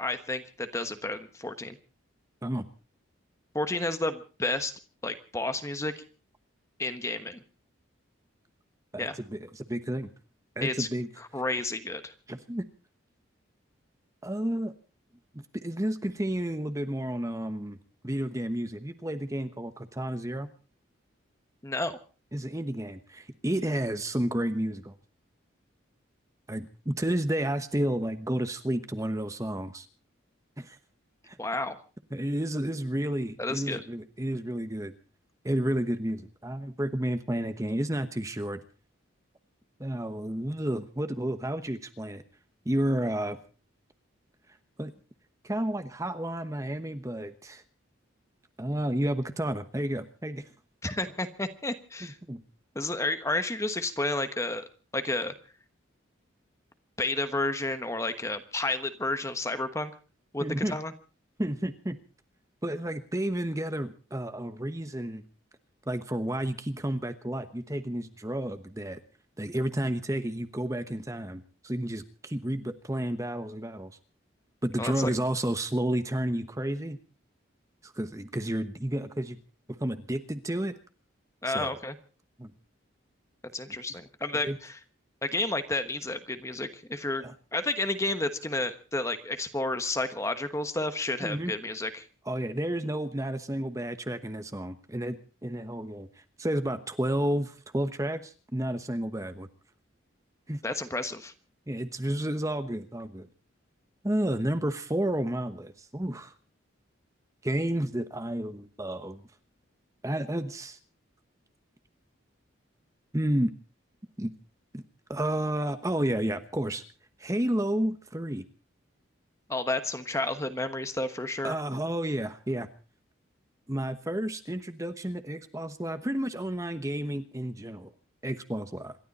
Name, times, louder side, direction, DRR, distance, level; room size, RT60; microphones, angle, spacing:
voice 1, 0.0-1.8 3.5-4.7 5.0-6.0 6.8-7.4 9.0-9.1 10.6-10.9 11.2-12.1 21.6-22.0 31.4-31.8 33.4-33.8 50.8-52.2 52.7-54.7 54.9-55.3 57.0-59.9 60.3-60.9 74.8-75.1 81.4-81.9 83.5-84.8 85.2-87.2 87.5-92.1 100.6-101.3 119.5-121.5, left 2 dB, 15° left, 9 dB, 1.1 m, -31 dB
voice 2, 8.9-10.1 10.6-11.1 12.3-12.6 14.2-14.7 15.3-17.8 18.0-20.5 22.3-24.9 26.5-29.9 30.6-30.8 31.3-31.4 32.1-34.9 35.4-38.6 39.8-42.2 42.6-43.4 44.8-44.9 45.4-47.6 48.6-50.4 52.3-52.4 60.4-60.7 61.4-62.0 62.6-65.2 65.9-69.0 69.4-74.0 74.6-77.0 77.8-79.4 79.8-80.7 81.5-81.7 82.4-82.5 84.4-84.6 87.2-87.3 91.2-91.5 92.2-95.2 95.4-96.1 96.4-99.5 100.5-100.6 101.7-103.3 104.0-106.3 107.4-109.2 110.0-110.8 113.1-113.5 114.2-114.3 114.7-114.8 115.1-116.8 117.2-118.4 121.4-122.7 123.7-127.9 128.2-128.9, right 1 dB, 15° right, 9 dB, 1.0 m, -31 dB
27.0 x 12.5 x 4.2 m, 0.36 s
head